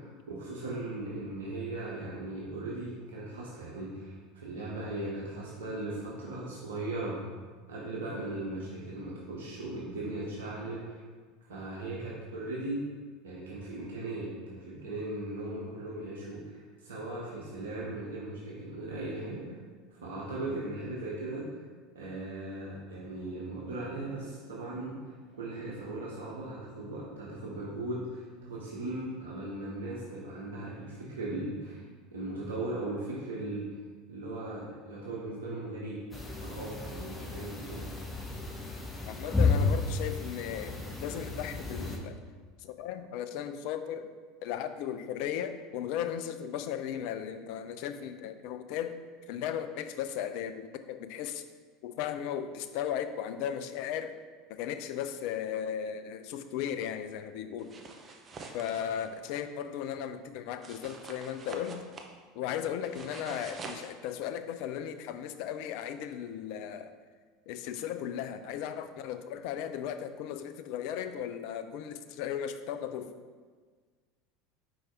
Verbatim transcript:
وخصوصًا إن هي يعني already كانت حاصلة، يعني في اللعبة هي كانت حاصلة لفترة صغيّرة قبل بقى ما المشاكل ما تخُش والدنيا تشعلل، فهي كانت already يعني كان في إمكانية، كان في إمكانية إن هم كلّهم يعيشوا سوا في سلام من غير مشاكل، من غير أي حاجة، فأعتقد إن حاجة زي كده آآ يعني مقدور عليها، بس طبعًا كل حاجة في أولها صعبة، هتاخد وقت، هتاخد مجهود، هتاخد سنين عقبال ما الناس تبقى عندها الفكر ال المتطوّر أو الفكر ال اللي هو يعتبر بالنسبة لهم غريب، اللي هو آه يعني حاجة زي كده. عامة أنا برضه شايف إن لازم نتحد السواء علشان خاطر العدل والحرية ونغير نظرة البشر لينا، لأن أنا شايف إن الروبوتات في اللعبة ما كانتش بس أداة، الروبوتات كانت بتحس وفاهمة وبتستوعب وعندها مشاعر، ما كانتش بس سوفت وير يعني زي ما بيقولوا. فشايف برضه إن أنا متفق معاك بالظبط زي ما أنت قلت، وعايز أقول لك إن أنا مش أنت سؤالك ده خلاني اتحمست قوي أعيد ال- السلسلة كلها، عايز أعرف أنا لو اتفرجت عليها دلوقتي هتكون نظرتي اتغيرت ولا كل السلسلة اللي أنا شفتها كطفل؟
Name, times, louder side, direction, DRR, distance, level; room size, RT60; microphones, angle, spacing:
voice 1, 0.0-7.2 7.7-11.0 11.4-12.8 13.2-19.4 19.9-21.6 21.9-31.8 32.1-33.7 34.1-36.0 36.4-37.9, right 2 dB, 70° right, -5 dB, 1.0 m, -38 dB
sound 1, 36.1-42.0, left 4 dB, 10° left, 0.8 m, -32 dB
voice 2, 39.1-42.2 42.6-44.1 44.4-49.0 49.3-51.4 51.8-54.2 54.5-57.8 58.5-61.8 62.3-66.9 67.5-73.1, left 9 dB, 55° left, 9 dB, 0.4 m, -36 dB
sound 2, 57.6-59.1 60.6-62.1 62.8-63.9, right 4 dB, 30° right, 0.6 m, -46 dB
4.6 x 4.5 x 4.6 m, 1.5 s
figure-of-eight pair, 75°, 0 cm